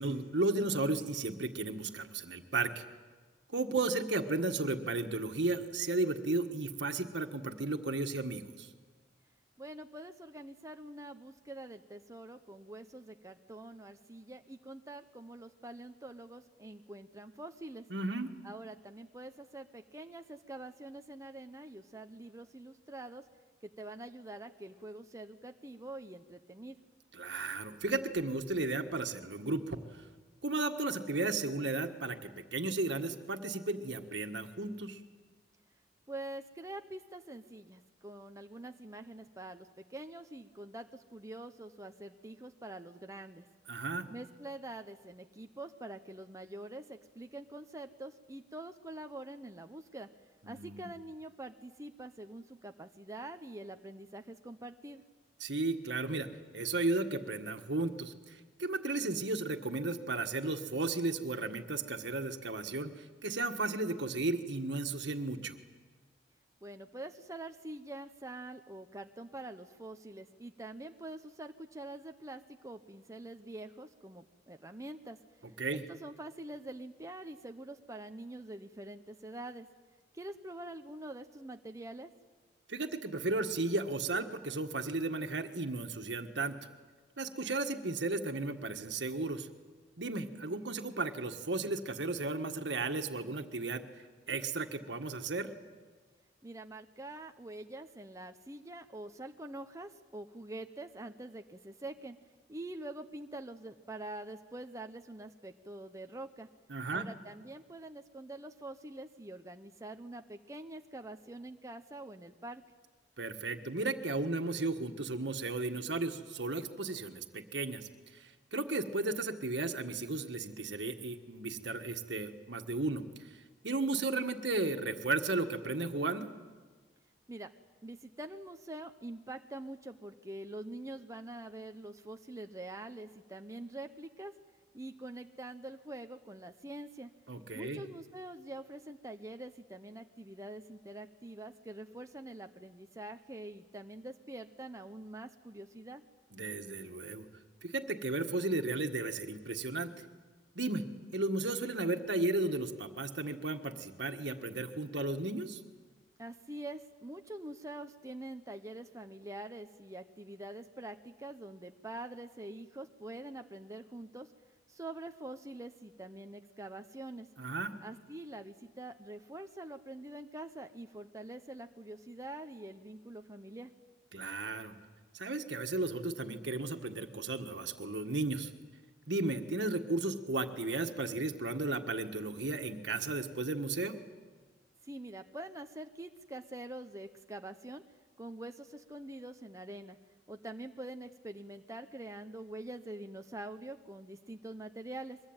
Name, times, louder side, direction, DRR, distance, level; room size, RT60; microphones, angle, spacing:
voice 1, 0.0-2.8 3.5-8.7 17.9-18.3 27.1-29.8 30.4-35.0 43.7-44.1 50.4-50.9 55.4-56.3 56.5-65.5 75.4-75.8 82.7-86.6 87.2-89.5 90.0-93.8 94.3-95.5 106.7-107.1 113.2-117.9 118.2-123.0 123.6-126.3 137.3-137.8 146.3-147.3 147.6-149.9 150.5-150.8 151.1-155.6 167.4-167.7 174.1-174.7 175.1-178.5 179.1-184.0, right 2 dB, 80° right, 6 dB, 1.6 m, -34 dB
voice 2, 9.6-17.9 18.4-23.2 23.6-26.8 36.1-43.5 44.1-50.1 50.5-55.0 66.6-75.2 75.7-79.7 80.1-82.1 96.4-102.2 102.5-106.5 106.9-112.6 127.3-127.5 127.8-134.3 134.7-137.1 137.5-146.0 156.2-164.3 164.7-167.3 167.8-173.7 184.8-187.8 188.2-190.0 190.3-195.2, right 1 dB, 20° right, 6 dB, 0.8 m, -45 dB
23.0 x 22.5 x 9.0 m, 1.4 s
head